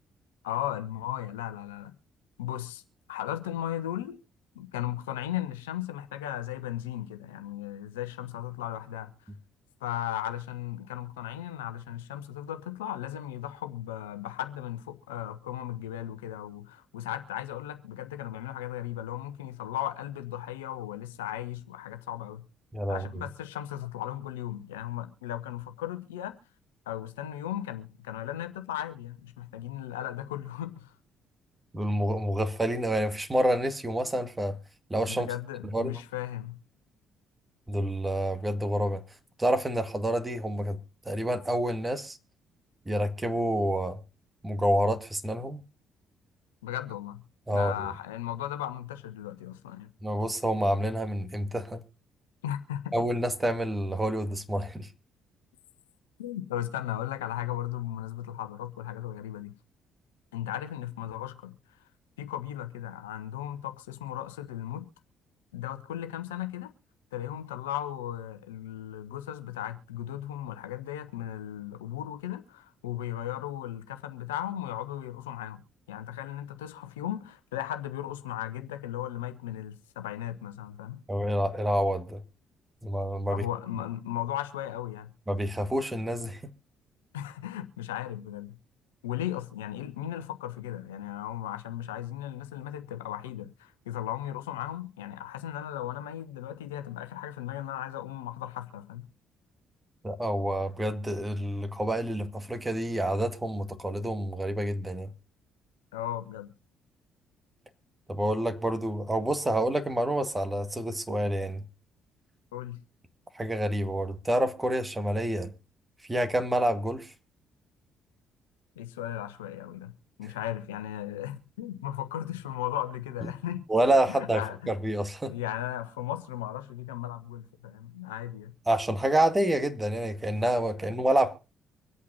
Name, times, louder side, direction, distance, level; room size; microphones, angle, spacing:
voice 1, 0.4-1.9 2.4-2.8 3.1-4.2 4.5-9.1 9.8-22.4 22.9-26.4 26.9-30.9 35.1-36.6 46.6-47.2 47.5-49.9 52.4-52.9 56.2-59.5 60.3-61.9 62.2-64.9 65.5-66.7 67.1-75.6 75.9-81.0 83.3-85.1 87.1-88.6 89.0-99.1 105.9-106.5 112.5-112.8 118.8-119.9 120.2-123.6 124.1-124.7 125.3-128.5, left 12 dB, 85° left, 0.9 m, -36 dB
voice 2, 22.7-23.1 31.7-34.6 34.9-35.3 35.7-36.0 37.7-39.0 39.4-40.8 41.1-42.2 42.9-44.0 44.4-45.6 47.5-47.9 50.0-51.8 52.9-54.9 81.1-82.2 82.8-83.4 85.3-86.5 100.0-105.1 108.1-111.6 113.3-115.5 116.1-117.1 123.7-124.4 124.7-125.3 128.7-131.3, right 1 dB, 20° right, 2.0 m, -28 dB
25.0 x 8.5 x 2.8 m
hypercardioid pair, 50°, 0 cm